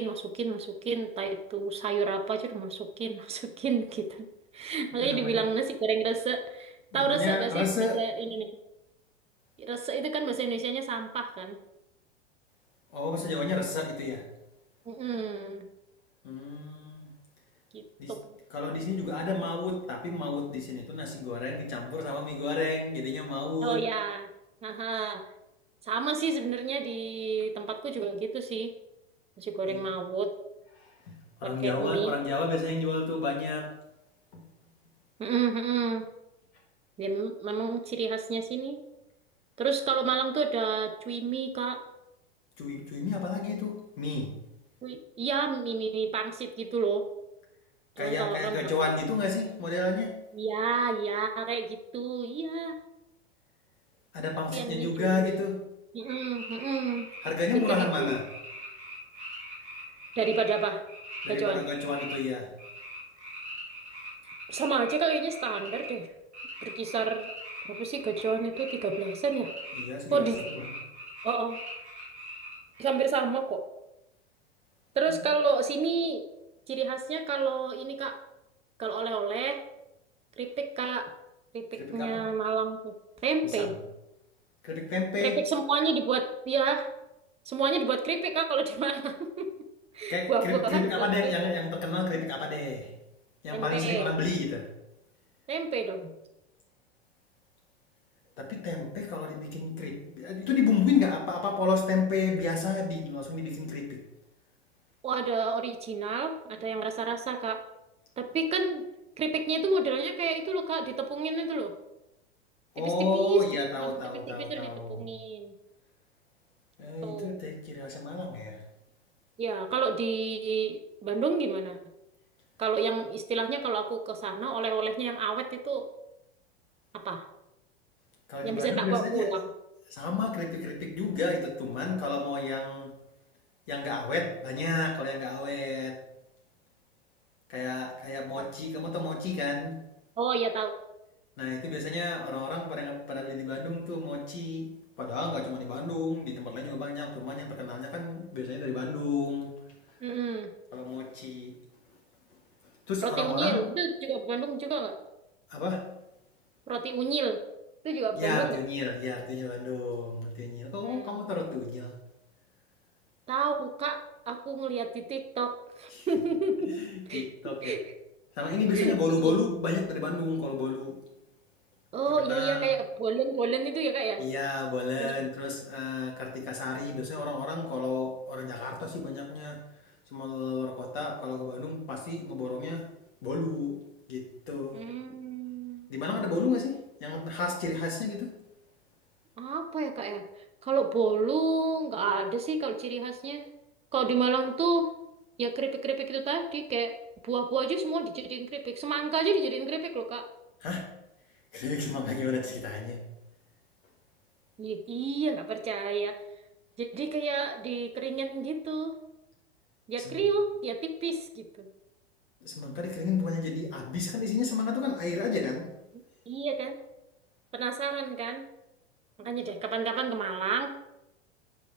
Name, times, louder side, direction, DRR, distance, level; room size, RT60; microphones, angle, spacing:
voice 1, 0.0-4.3 4.5-8.5 9.6-11.6 14.9-15.7 17.7-18.3 23.6-24.3 24.6-25.2 25.9-28.7 29.4-30.3 31.4-32.1 35.2-36.1 37.0-38.8 39.6-41.8 44.8-47.1 48.0-48.7 50.3-52.8 54.5-55.4 55.9-57.1 57.7-58.2 60.2-60.8 61.3-61.6 64.5-66.1 66.6-67.3 67.7-69.6 70.1-70.4 71.2-71.6 72.8-73.6 74.9-76.2 76.7-78.2 78.8-79.6 80.4-81.1 81.5-82.9 83.2-83.7 85.2-86.9 87.5-89.5 89.9-91.5 93.5-94.1 95.5-96.1 105.0-107.6 108.2-108.8 109.2-111.7 112.8-113.4 113.8-115.5 117.0-117.4 119.4-121.8 122.6-125.9 126.9-127.2 128.4-129.5 140.2-140.7 150.0-150.5 153.0-155.0 156.7-157.4 157.8-158.6 160.8-161.2 163.3-167.3 167.6-167.8 168.7-168.9 169.2-169.3 171.9-174.2 175.0-175.3 184.7-185.9 189.4-190.3 190.6-193.5 193.9-194.9 195.4-196.9 197.2-200.2 204.6-206.2 206.8-209.0 209.9-211.7 216.3-216.8 217.5-218.5 219.2-220.7, right 5 dB, 20° right, 7 dB, 0.9 m, -30 dB
voice 2, 5.0-5.4 6.9-8.1 12.9-14.3 16.2-17.2 18.0-18.2 18.5-23.8 29.7-29.8 30.8-33.7 34.3-34.4 42.6-44.4 48.0-50.3 54.1-55.7 57.2-58.3 61.2-62.5 69.7-70.7 81.7-82.3 83.4-83.8 84.6-85.4 90.1-92.9 93.4-94.7 98.4-104.0 112.7-115.0 116.8-118.6 128.3-129.3 129.9-132.9 133.7-136.0 137.5-139.8 141.4-149.6 150.7-151.6 152.9-153.7 155.5-156.0 158.2-162.0 165.9-166.1 166.6-167.8 168.3-171.0 172.2-172.7 174.2-179.7 180.1-182.9 183.2-183.8 184.1-184.8 185.9-188.4 200.6-200.9 201.5-203.0 210.0-210.2 212.4-215.8 219.2-219.5, left 4 dB, 50° left, 0 dB, 1.5 m, -31 dB
sound 1, 56.0-61.3 61.6-62.2 62.6-69.8 70.1-72.8, equal, 80° right, 3.2 m, -42 dB
8.8 x 5.1 x 4.5 m, 0.90 s
figure-of-eight pair, 90°, 33 cm